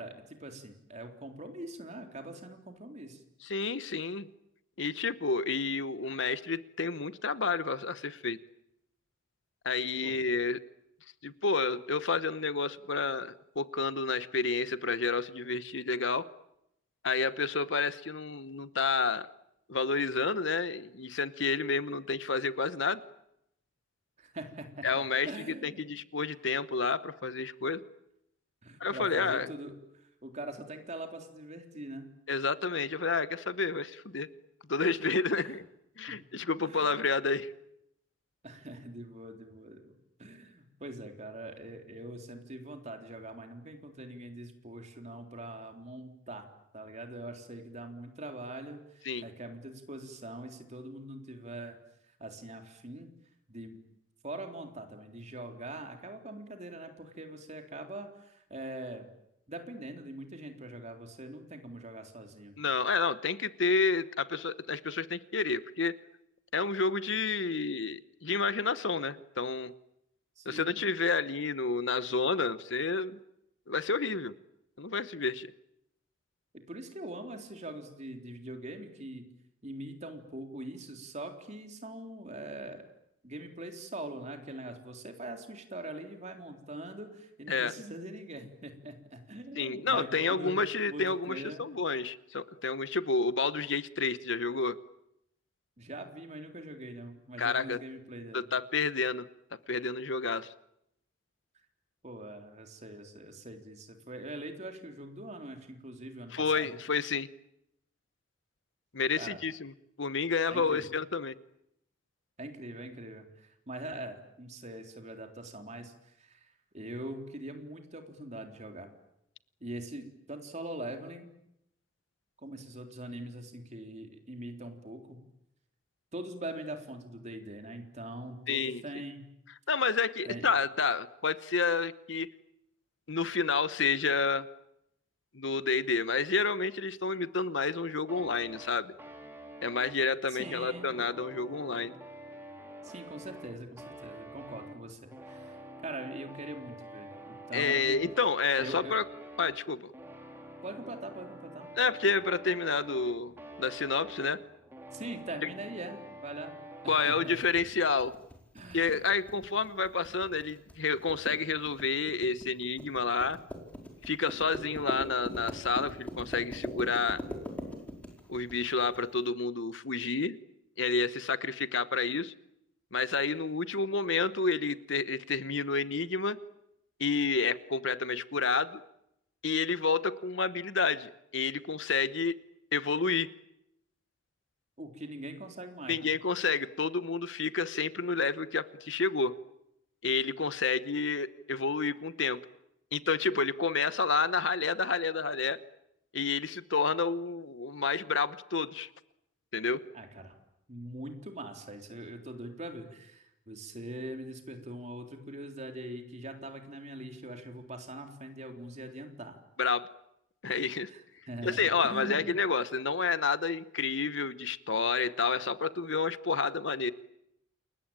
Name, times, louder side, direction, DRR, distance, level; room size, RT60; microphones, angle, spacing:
voice 1, 0.0-3.2 10.0-10.2 24.2-25.9 28.6-32.1 35.4-35.6 36.1-36.2 36.6-37.0 38.4-46.5 46.7-51.8 52.2-53.1 53.5-53.8 54.2-59.1 59.5-62.5 70.4-70.8 76.5-79.2 79.6-82.8 83.2-90.6 90.9-91.7 95.8-98.5 102.0-106.7 109.2-109.4 110.5-111.0 112.4-118.9 119.6-121.3 122.4-125.2 126.1-129.3 130.3-130.5 140.3-140.9 142.8-148.0 148.6-149.0 150.6-151.7 154.9-156.5 156.8-157.5 158.5-159.0 184.8-186.1 199.9-200.3 200.7-209.4 210.9-212.3, right 1 dB, 35° right, 5 dB, 3.7 m, -43 dB
voice 2, 3.4-4.3 4.8-8.4 9.6-10.6 11.2-16.3 17.0-19.3 19.7-23.0 24.8-25.3 25.6-27.8 28.8-29.5 32.3-34.3 34.7-35.6 36.0-37.5 49.0-49.2 62.6-66.0 66.5-69.7 70.5-73.2 73.7-74.3 74.8-75.5 87.5-87.7 89.6-94.8 97.4-97.8 98.3-99.3 99.7-100.5 106.3-107.3 108.9-109.7 110.0-111.3 128.5-128.8 129.7-132.3 133.1-134.4 135.3-138.9 139.6-141.9 147.5-149.0 149.4-149.9 151.8-153.3 153.6-154.4 156.9-158.1 158.7-163.4 164.0-167.2 168.3-170.4 170.8-172.3 172.9-176.4 177.0-178.8 179.4-182.3 182.7-183.3 185.9-189.3 190.0-192.4 192.9-195.6 196.1-198.9 199.5-199.8 209.6-209.9 210.4-210.9 211.4-216.9, left 4 dB, 70° left, 16 dB, 1.0 m, -30 dB
sound 1, 138.1-157.3, right 1 dB, 10° right, 3.3 m, -48 dB
sound 2, 157.4-169.0, equal, 10° left, 4.6 m, -41 dB
29.0 x 22.0 x 8.9 m, 0.80 s
head